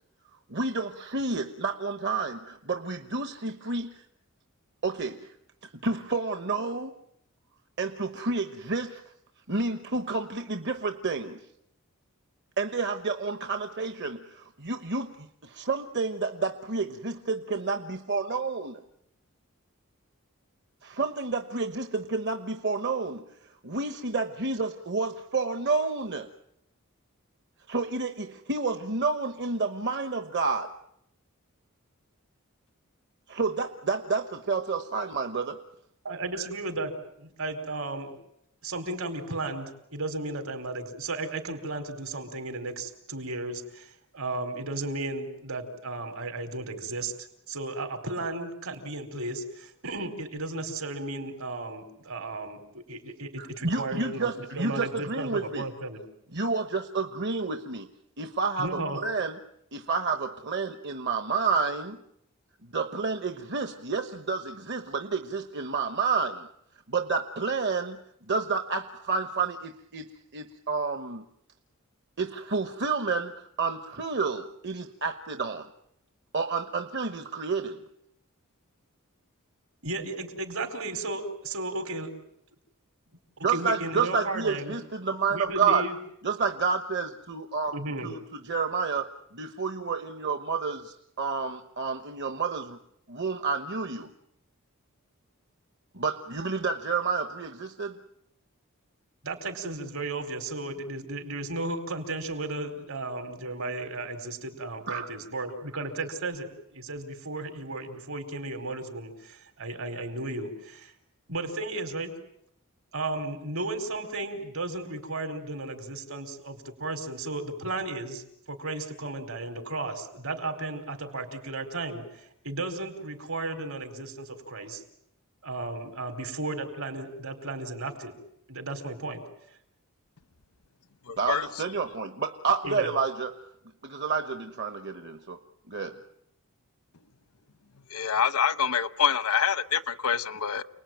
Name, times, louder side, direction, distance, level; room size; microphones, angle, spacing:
voice 1, 0.5-4.0 4.8-5.3 5.6-6.9 7.8-9.1 9.5-11.5 12.6-18.8 20.8-26.3 27.7-30.7 33.3-35.6 53.4-55.7 56.3-57.9 58.2-59.4 59.7-62.0 62.6-66.5 66.9-68.0 68.3-71.2 72.2-75.7 76.3-77.8 83.4-85.9 86.2-92.8 93.1-94.1 95.9-98.0 104.9-105.1 131.2-133.4 133.8-135.4 135.7-136.0, right 4 dB, 50° right, 1.1 m, -30 dB
voice 2, 36.0-36.9 37.2-38.2 38.6-56.0 58.6-59.0 79.8-82.1 83.5-84.7 85.3-85.9 87.7-88.1 99.2-110.9 111.3-112.1 112.9-124.8 125.4-128.1 128.5-129.2 132.6-132.9, right 2 dB, 70° right, 4.6 m, -34 dB
voice 3, 131.1-131.5 137.9-140.6, left 7 dB, 90° left, 1.0 m, -26 dB
29.0 x 20.5 x 9.2 m
head